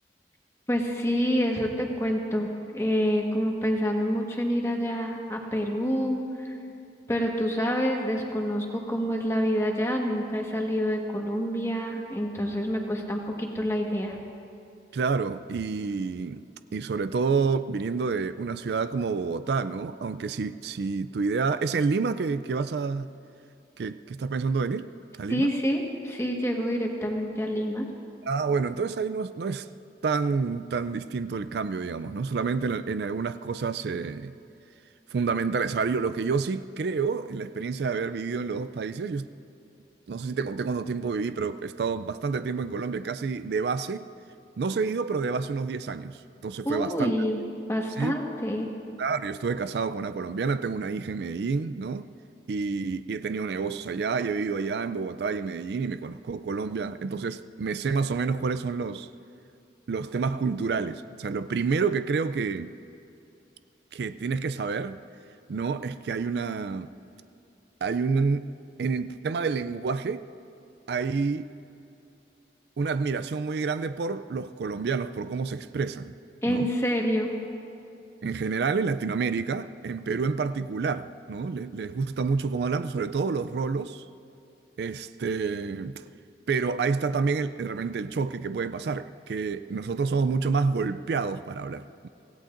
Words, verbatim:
Pues sí, eso te cuento, eh, como pensando mucho en ir allá a Perú, pero tú sabes, desconozco cómo es la vida allá, nunca he salido de Colombia, entonces me cuesta un poquito la idea. Claro, y, y sobre todo viniendo de una ciudad como Bogotá, ¿no? Aunque si, si tu idea es en Lima que, que vas a, que, que estás pensando venir, a Sí, Lima. sí, sí, llego directamente a Lima. Ah, bueno, entonces ahí no, es no es tan, tan distinto el cambio, digamos, ¿no? Solamente en, en algunas cosas eh, fundamentales. A ver, yo lo que yo sí creo, en la experiencia de haber vivido en los dos países, yo no sé si te conté cuánto tiempo viví, pero he estado bastante tiempo en Colombia, casi de base, no seguido, pero de base unos diez años. Entonces fue bastante. Uy, Sí, bastante. claro, yo estuve casado con una colombiana, tengo una hija en Medellín, ¿no? Y, y he tenido negocios allá, y he vivido allá en Bogotá y en Medellín y me conozco Colombia. Entonces me sé más o menos cuáles son los, los temas culturales. O sea, lo primero que creo que, que tienes que saber, ¿no? Es que hay una, hay un, en el tema del lenguaje, hay una admiración muy grande por los colombianos, por cómo se expresan, En ¿no? serio, En general en Latinoamérica, en Perú en particular, ¿no? Les, les gusta mucho cómo hablamos, sobre todo los rolos. Este, pero ahí está también el, de repente el choque que puede pasar, que nosotros somos mucho más golpeados para hablar.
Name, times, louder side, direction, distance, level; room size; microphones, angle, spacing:
voice 1, 0.7-6.5 7.1-14.2 25.3-27.8 46.6-47.4 47.7-48.7 76.4-77.3, equal, 15° left, 1.4 m, -27 dB
voice 2, 14.9-16.4 16.7-23.1 23.8-24.9 25.2-25.5 28.2-29.7 30.0-34.3 35.1-39.3 40.1-44.0 44.6-47.1 48.0-48.1 49.0-52.1 52.5-59.1 59.9-62.7 63.9-65.0 65.5-66.9 67.8-68.5 68.8-70.2 70.9-71.5 72.8-76.1 76.5-76.7 78.2-84.1 84.8-86.0 86.5-92.1, right 4 dB, 65° right, 0.4 m, -28 dB
25.5 x 17.5 x 2.6 m
head